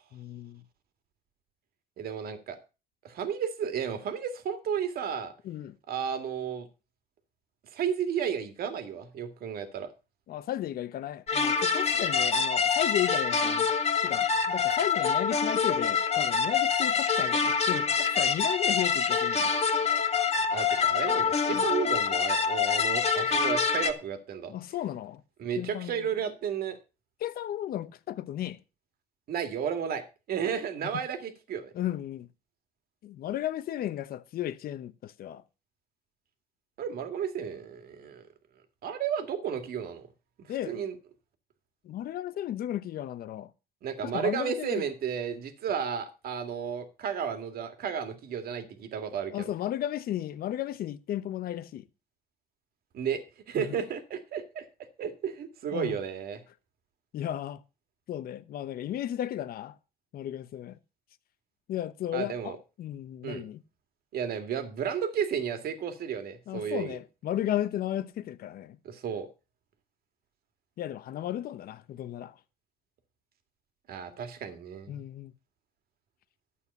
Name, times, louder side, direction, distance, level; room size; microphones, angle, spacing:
voice 1, 0.1-0.6 5.4-5.8 10.3-13.7 14.0-19.5 21.5-21.6 24.5-25.2 25.6-26.1 27.2-28.6 31.7-32.3 33.0-35.4 40.5-40.8 41.8-43.5 44.0-44.8 49.3-51.8 53.6-53.8 55.7-56.0 57.1-57.6 58.1-59.8 60.1-60.8 61.7-62.5 62.8-63.6 66.5-68.8 70.8-72.3 74.9-75.3, left 12 dB, 60° left, 1.0 m, -34 dB
voice 2, 2.0-2.6 3.0-5.3 5.9-6.7 7.7-9.9 20.5-24.5 25.4-26.8 29.3-31.7 36.8-38.2 38.8-40.1 40.4-41.0 43.8-49.5 52.9-54.7 55.0-56.4 62.1-62.6 63.2-63.5 64.1-67.0 68.8-69.3 73.9-75.0, right 7 dB, 65° right, 2.1 m, -33 dB
sound 1, 11.3-23.9, left 6 dB, 40° left, 1.9 m, -26 dB
12.5 x 8.6 x 5.5 m
cardioid pair, 110°, 17 cm